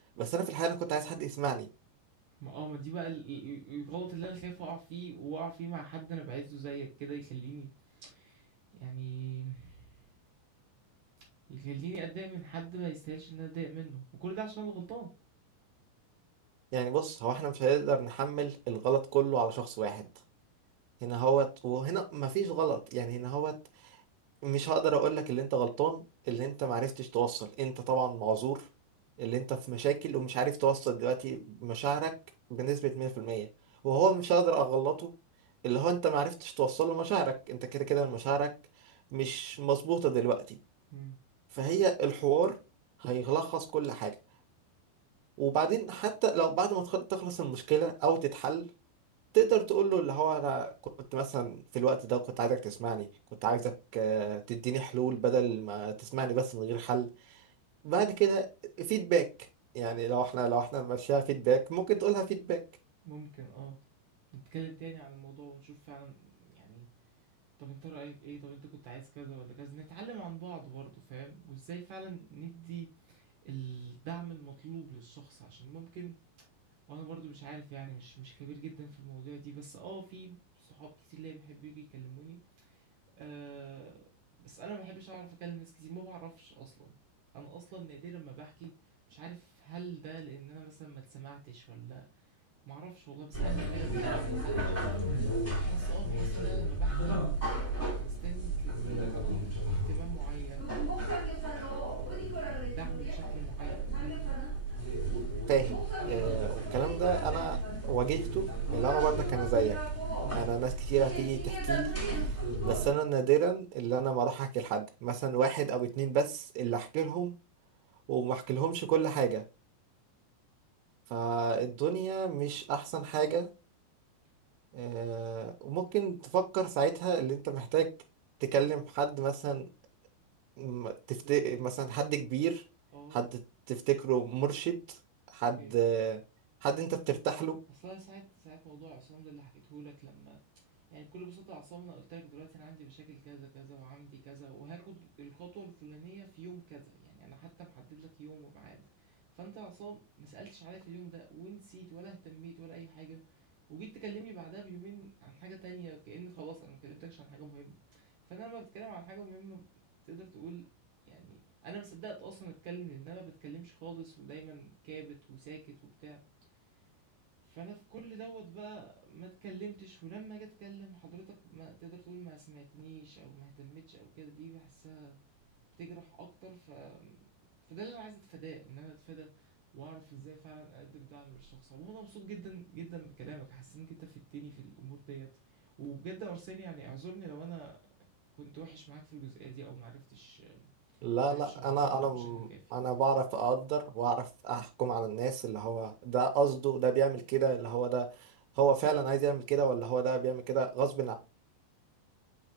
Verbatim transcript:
بس انا في الحقيقه كنت عايز حد يسمعني. ما اه ما دي بقى ال- ال- الغلط اللي انا خايف اقع فيه، واقع فيه مع حد انا بعزه زيك كده، يخليني يعني يخليني اتضايق من حد ما يستاهلش ان انا اتضايق منه، وكل ده عشان انا غلطان. يعني بص، هو احنا مش هنقدر نحمل الغلط كله على شخص واحد. هنا هوت وهنا مفيش غلط، يعني هنا هوت مش هقدر اقول لك اللي انت غلطان، اللي انت معرفتش توصل، انت طبعا معذور. اللي انت في مشاكل ومش عارف توصل دلوقتي مشاعرك بنسبة مية في المية. وهو مش هقدر اغلطه، اللي هو انت معرفتش توصل له مشاعرك، انت كده كده مشاعرك مش مظبوطة دلوقتي. مم. فهي الحوار هيلخص كل حاجة. وبعدين حتى لو بعد ما تخ- تخلص المشكلة او تتحل، تقدر تقول له اللي هو انا كنت مثلا في الوقت ده كنت عايزك تسمعني، كنت عايزك آه، تديني حلول بدل ما تسمعني بس من غير حل. بعد كده فيدباك، يعني لو احنا لو احنا ماشيها فيدباك ممكن تقولها فيدباك. ممكن اه نتكلم تاني عن الموضوع ونشوف فعلا يعني. طب انت رأيك ايه؟ طب انت كنت عايز كذا ولا كذا؟ نتعلم عن بعض برضه، فاهم؟ وازاي فعلا ندي الدعم المطلوب للشخص، عشان ممكن، وانا برضو مش عارف يعني، مش مش خبير جدا في المواضيع دي، بس اه في صحاب كتير ليا بيحبوا يجي يكلموني. آه بس انا ما بحبش اعرف اكلم ناس كتير، ما بعرفش اصلا. انا اصلا نادرا ما بحكي، مش عارف هل ده لان انا مثلا ما اتسمعتش ولا ما اعرفش والله، بس انا نادرا ما بحكي. بس اه بحس ان انا لما بحكي مستني اهتمام معين، دعم بشكل معين، فاهم؟ فاهم. آه، والكلام ده انا واجهته، اللي انا برضه كان زيك. انا ناس كتير هتيجي تحكي لي، بس انا نادرا اللي انا ما اروح احكي لحد، مثلا واحد او اتنين بس اللي احكي لهم، وما احكي لهمش كل حاجة. فالدنيا مش احسن حاجة. آه، وممكن تفكر ساعتها اللي انت محتاج تكلم حد مثلا، م- تفت... مثلا حد كبير، اه حد تفتكره مرشد، حد اوكي. حد انت بترتاح له. اصل انا ساعات ساعات موضوع عصام ده اللي حكيته لك، لما يعني بكل بساطة عصام انا قلت لك دلوقتي انا عندي مشاكل كذا كذا وعندي كذا وهاخد الخطوة الفلانية في يوم كذا، يعني انا حتى محدد لك يوم وميعاد. فانت يا عصام ما سألتش عليا في اليوم ده ونسيت ولا اهتميت ولا اي حاجة، وجيت تكلمني بعدها بيومين عن حاجة تانية، كأن خلاص انا ما كلمتكش عن حاجة مهمة. فانا لما بتكلم عن حاجة مهمة تقدر تقول يعني انا ما صدقت اصلا اتكلم، لان انا ما بتكلمش خالص ودايما كابت وساكت وبتاع. فانا في كل دوت بقى ما اتكلمتش، ولما جيت اتكلم حضرتك ما تقدر تقول ما سمعتنيش او ما اهتمتش او كده، دي بحسها بتجرح اكتر. ف فده اللي انا عايز اتفاداه، ان انا اتفادى واعرف ازاي فعلا اقدم دعم للشخص. وانا مبسوط جدا جدا بكلامك، حاسس انك انت فدتني في الامور ديت. وبجد ارساني يعني اعذرني لو انا كنت وحش معاك في الجزئيه دي، او معرفتش لا معرفتش لا، انا اوصل انا لك بشكل م- كافي. انا بعرف اقدر واعرف احكم على الناس، اللي هو ده قصده، ده بيعمل كده، اللي هو ده هو فعلا عايز يعمل كده، ولا هو ده بيعمل كده غصب عنه.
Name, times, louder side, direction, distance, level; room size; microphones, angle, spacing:
voice 1, 0.2-1.7 16.7-20.1 21.0-23.5 23.8-24.0 24.4-28.7 29.2-32.1 32.5-33.5 33.8-35.1 35.6-38.5 39.1-40.6 41.5-42.6 43.0-44.1 45.4-48.7 49.3-50.7 51.1-53.1 53.4-57.4 57.8-58.5 58.8-59.3 59.8-62.6 105.5-105.8 106.1-107.6 107.8-109.8 110.3-112.0 112.2-112.4 112.6-117.3 118.1-119.4 121.1-123.5 124.7-127.9 128.4-129.7 130.6-132.6 133.1-133.4 133.7-135.0 135.3-136.2 136.6-137.6 191.0-198.3 198.6-201.2, right 7 dB, 85° right, 2.9 m, -30 dB
voice 2, 2.4-10.1 11.5-15.1 40.9-41.2 63.0-63.8 64.3-66.9 67.6-76.2 76.9-82.9 83.2-84.0 84.4-86.9 87.3-92.4 92.7-94.7 95.5-97.2 97.9-101.0 101.9-104.3 112.7-112.9 131.1-131.7 132.9-133.2 135.6-135.9 137.8-140.4 140.9-153.4 153.7-159.7 160.0-160.6 161.1-166.2 167.4-175.2 175.8-177.1 177.7-187.8 188.4-190.6 190.9-191.0 191.3-192.7, right 7 dB, 65° right, 2.2 m, -45 dB
sound 1, 93.3-112.9, right 2 dB, 5° left, 1.8 m, -33 dB
8.2 x 5.0 x 2.9 m
omnidirectional pair, 5.0 m